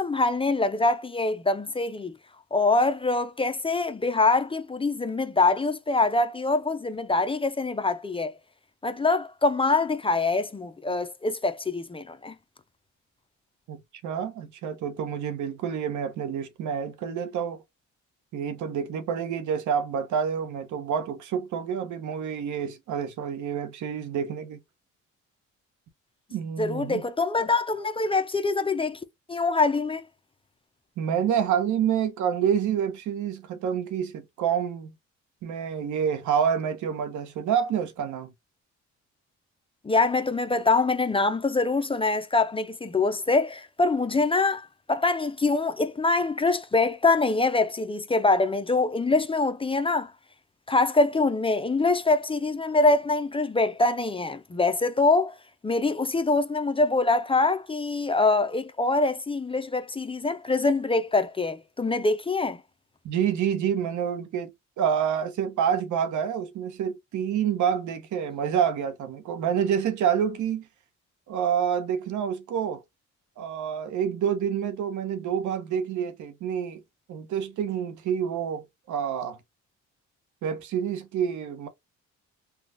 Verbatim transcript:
संभालने लग जाती है एकदम से ही, और अ, कैसे बिहार की पूरी ज़िम्मेदारी उस पे आ जाती है और वो ज़िम्मेदारी कैसे निभाती है। मतलब कमाल दिखाया है इस मूवी अ, इस वेब सीरीज़ में इन्होंने। अच्छा अच्छा, तो तो मुझे बिल्कुल ये मैं अपने लिस्ट में ऐड कर लेता हूँ। ये तो देखनी पड़ेगी जैसे आप बता रहे हो, मैं तो बहुत उत्सुक हो गया अभी मूवी ये, अरे सॉरी, ये वेब सीरीज देखने की। ज़रूर हम्म, देखो। तुम बताओ, तुमने कोई वेब सीरीज़ अभी देखी हो हाल ही में? मैंने हाल ही में एक अंग्रेजी वेब सीरीज खत्म की, सिटकॉम में, ये how I met your mother, सुना आपने उसका नाम? यार मैं तुम्हें बताऊं, मैंने नाम तो जरूर सुना है इसका अपने किसी दोस्त से, पर मुझे ना पता नहीं क्यों इतना इंटरेस्ट बैठता नहीं है वेब सीरीज के बारे में जो इंग्लिश में होती है ना। खास करके उनमें इंग्लिश वेब सीरीज में मेरा इतना इंटरेस्ट बैठता नहीं है। वैसे तो मेरी उसी दोस्त ने मुझे बोला था कि अ, एक और ऐसी इंग्लिश वेब सीरीज है प्रिजन ब्रेक करके, तुमने देखी है? जी जी जी, मैंने उनके आ, से पांच भाग आए, उसमें से तीन भाग देखे हैं, मजा आ गया था मेरे को। मैंने जैसे चालू की आ, देखना उसको, आ, एक दो दिन में तो मैंने दो भाग देख लिए थे, इतनी इंटरेस्टिंग थी वो आ, वेब सीरीज की।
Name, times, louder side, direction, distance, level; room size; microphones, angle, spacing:
voice 1, 0.0-2.2 2.5-8.3 8.8-12.3 26.6-29.0 29.3-30.1 39.8-50.1 50.7-55.3 55.6-62.6, left 3 dB, 20° left, 0.5 m, -24 dB
voice 2, 14.0-17.6 18.3-24.6 26.3-27.0 31.0-34.9 35.4-38.3 63.0-70.7 71.3-72.8 73.4-76.8 77.1-79.4 80.4-81.7, right 8 dB, 75° right, 0.9 m, -28 dB
3.4 x 2.3 x 2.5 m
cardioid pair, 90°, 30 cm